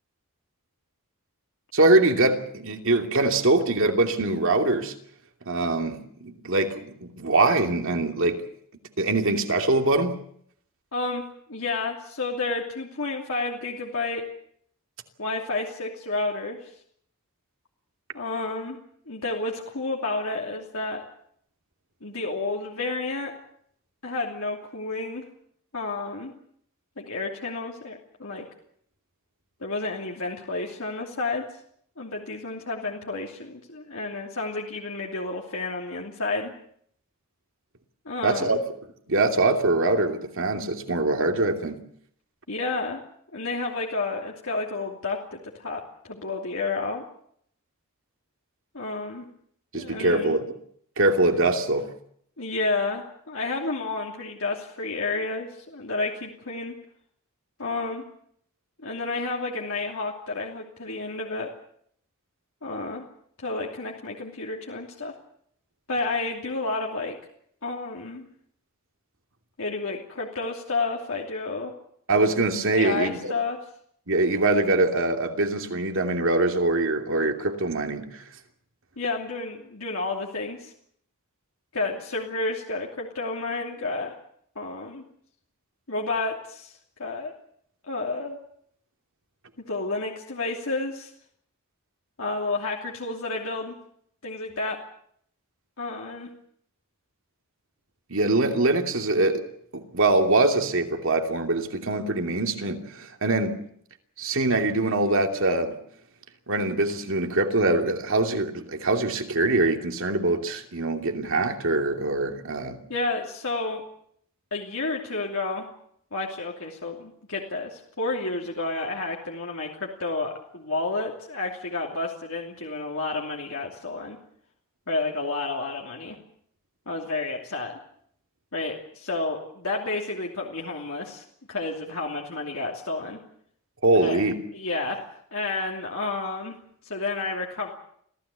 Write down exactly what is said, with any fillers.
So I heard you got you're kind of stoked. You got a bunch of new routers. Um, like why and, and like anything special about them? Um, yeah, so they're two point five gigabyte Wi-Fi six routers. Um, that what's cool about it is that the old variant had no cooling, um, like air channels, air, like there wasn't any ventilation on the sides, but these ones have ventilation, and it sounds like even maybe a little fan on the inside. That's Um, odd. Yeah, that's odd for a router with the fans. That's more of a hard drive thing. yeah, and they have like a, it's got like a little duct at the top to blow the air out. Um, Just be I mean, careful. Careful of dust though. yeah, I have them all in pretty dust-free areas that I keep clean. Um, and then I have like a Nighthawk that I hook to the end of it, uh, to like connect my computer to and stuff. But I do a lot of like, um, I do like crypto stuff. I do I was gonna say, A I you, stuff. yeah, you've either got a, a a business where you need that many routers or you're or you're crypto mining. Yeah, I'm doing doing all the things. Got servers, got a crypto mine, got um robots, got uh the Linux devices, uh little hacker tools that I build, things like that. Um Yeah, Lin- Linux is a well, was a safer platform, but it's becoming pretty mainstream. And then seeing that you're doing all that, uh, running the business, doing the crypto, how- how's your like how's your security? Are you concerned about, you know, getting hacked or or uh, yeah, so a year or two ago, well actually okay, so get this. Four years ago I got hacked and one of my crypto wallets actually got busted into and a lot of money got stolen. Right, like a lot, a lot of money. I was very upset. Right, so that basically put me homeless because of how much money got stolen. Uh, holy? yeah, and um, so then I recover.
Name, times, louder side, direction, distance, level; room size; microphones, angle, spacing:
voice 1, 1.7-4.9 5.4-8.4 9.0-10.2 38.2-38.6 39.1-41.8 49.7-50.5 51.0-51.9 72.1-73.3 74.1-78.2 98.1-99.4 99.7-103.6 104.2-105.8 106.5-112.9 133.8-134.4, right 2 dB, 60° right, 2.8 m, -23 dB
voice 2, 10.9-11.2 11.5-14.2 15.2-16.6 18.1-18.8 19.1-21.0 22.0-23.3 24.0-25.2 25.7-26.3 27.0-28.4 29.6-31.4 32.0-36.5 38.0-38.6 42.5-43.0 43.3-47.0 48.7-49.3 49.7-50.3 52.4-56.7 57.6-58.0 58.8-61.5 62.6-63.0 63.4-65.1 65.9-67.2 67.6-68.2 69.6-71.7 72.7-73.6 79.0-80.7 81.7-84.1 84.5-85.0 85.9-87.3 87.9-88.4 89.7-91.1 92.2-93.7 94.2-94.8 95.8-96.3 112.9-113.8 114.5-115.7 116.1-124.2 124.9-126.2 126.9-127.8 128.5-133.2 134.0-134.2 134.5-136.5 136.8-137.7, left 3 dB, 65° left, 2.8 m, -30 dB
26.0 x 16.0 x 8.4 m
head